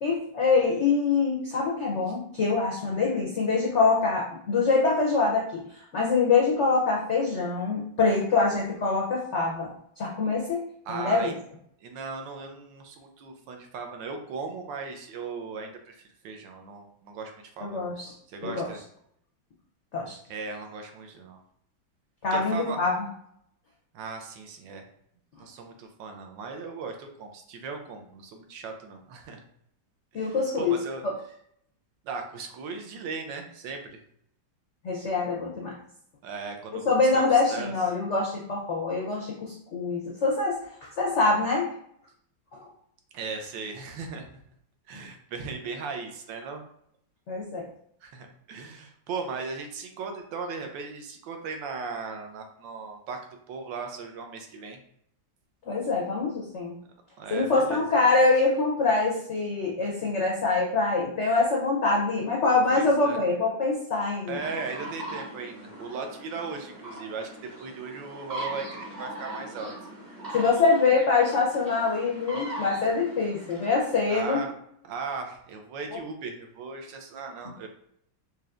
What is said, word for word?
E, e, e sabe o que é bom? Que eu acho uma delícia, em vez de colocar, do jeito da feijoada aqui, mas em vez de colocar feijão preto, a gente coloca fava. Já comecei? Ai, Deve? e não, não, eu não sou muito fã de fava, não. Eu como, mas eu ainda prefiro feijão. Eu não, não gosto muito de Eu fava, não. gosto, Você eu gosta? gosto, gosto. É, eu não gosto muito, não. Porque a Carne de fava. fava. Ah, sim, sim, é. Não sou muito fã, não. Mas eu gosto, eu como. Se tiver, eu como. Não sou muito chato, não. E o Pô, cuscuz? mas eu. Pô, Ah, cuscuz de lei, né? Sempre. recheado é bom demais. É, Eu quando sou bem estamos nordestina, ó, distantes. eu gosto de forró, eu gosto de cuscuz. Você, você sabe, né? É, sei. Bem, bem raiz, né, não? Pois é. Pô, mas a gente se encontra então, de repente a gente se encontra aí na, na- no Parque do Povo lá, São João, mês que vem. Pois é, vamos sim. Se É, não fosse tão beleza. caro, eu ia comprar esse, esse ingresso aí pra ir. Tenho essa vontade de ir. Mas qual mais eu Pois vou é. ver? Vou pensar em ir. É, ainda tem tempo ainda. O lote vira hoje, inclusive. Acho que depois de hoje o valor vai, cre- vai ficar mais alto. Se você ver para estacionar ali, viu, vai ser difícil. Venha cedo. Ah, ah, eu vou é de Uber, eu vou estacionar não.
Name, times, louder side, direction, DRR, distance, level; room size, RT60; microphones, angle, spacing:
voice 1, 0.0-9.7 10.0-10.6 10.9-11.3 17.6-18.1 18.4-18.7 19.9-20.2 22.2-23.1 30.1-30.8 34.8-35.7 36.8-40.6 41.0-41.7 47.3-47.7 55.7-56.7 57.3-64.4 70.3-74.4 77.4-77.5, left 4 dB, 70° left, -2 dB, 0.6 m, -24 dB
voice 2, 10.9-11.3 11.8-17.9 18.3-18.8 20.3-21.4 22.3-22.8 23.9-24.9 25.4-29.4 30.1-31.0 32.0-34.0 36.2-37.7 43.1-44.3 44.9-46.6 48.0-53.2 53.5-54.8 57.2-57.8 62.7-63.2 64.3-67.3 67.6-69.7 74.1-74.5 74.8-77.7, right 4 dB, 80° right, 4 dB, 1.3 m, -37 dB
sound 1, 64.4-73.9, right 1 dB, 30° right, 0.9 m, -40 dB
4.9 x 2.8 x 2.4 m, 0.70 s
omnidirectional pair, 2.0 m